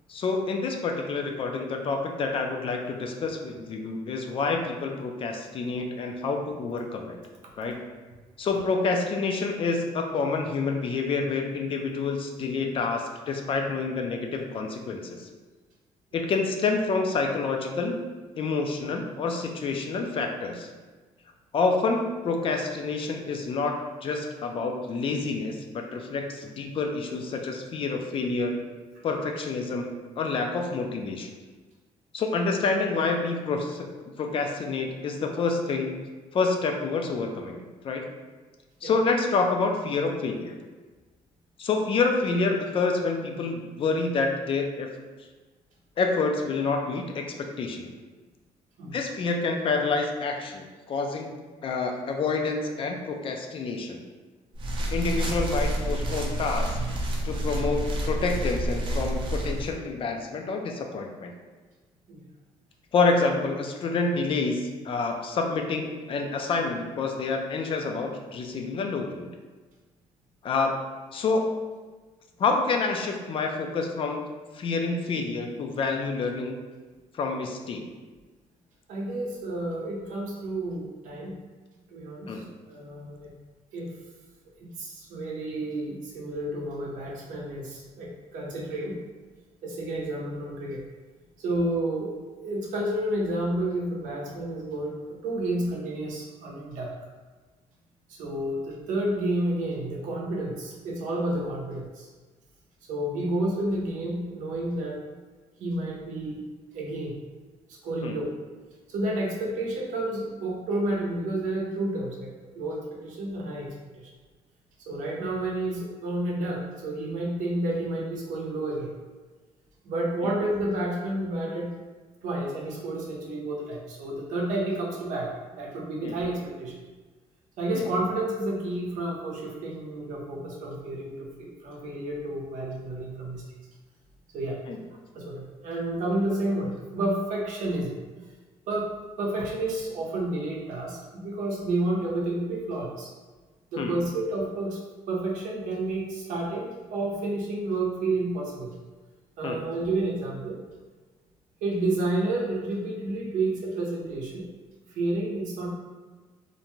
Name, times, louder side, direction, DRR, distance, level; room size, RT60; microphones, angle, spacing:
voice 1, 0.1-7.2 7.6-7.8 8.4-15.3 16.1-18.0 18.4-20.7 21.5-23.7 24.0-28.6 29.0-29.9 30.2-31.3 32.1-33.9 34.2-36.1 36.3-37.6 37.8-38.0 38.8-40.6 41.6-44.9 46.0-47.3 47.6-47.9 48.9-51.4 51.6-54.0 54.9-56.8 57.2-61.3 62.9-69.3 70.4-70.7 71.1-71.5 72.4-74.2 74.5-76.6 77.1-77.8 82.3-82.5 108.0-108.2 120.2-120.3 126.0-126.2 127.7-127.9 134.7-134.8 143.8-144.0 149.4-149.6, left 4 dB, 45° left, 3 dB, 0.4 m, -28 dB
sound 1, 54.5-59.7, right 1 dB, 40° right, 0.5 m, -29 dB
voice 2, 78.9-81.3 81.9-83.3 83.7-83.9 84.6-89.0 89.6-90.8 91.4-96.9 98.1-102.1 102.8-105.0 105.6-106.4 106.7-107.1 107.7-108.3 108.9-112.3 112.5-113.7 114.0-114.1 114.8-118.9 119.8-121.7 122.2-125.3 125.6-126.8 127.6-133.4 134.3-134.6 135.1-137.9 138.7-143.1 143.7-144.8 145.1-148.7 149.4-150.6 151.6-154.5 154.9-155.7, right 1 dB, 85° right, -2 dB, 0.6 m, -30 dB
2.5 x 2.2 x 3.0 m, 1.3 s
cardioid pair, 115°, 13 cm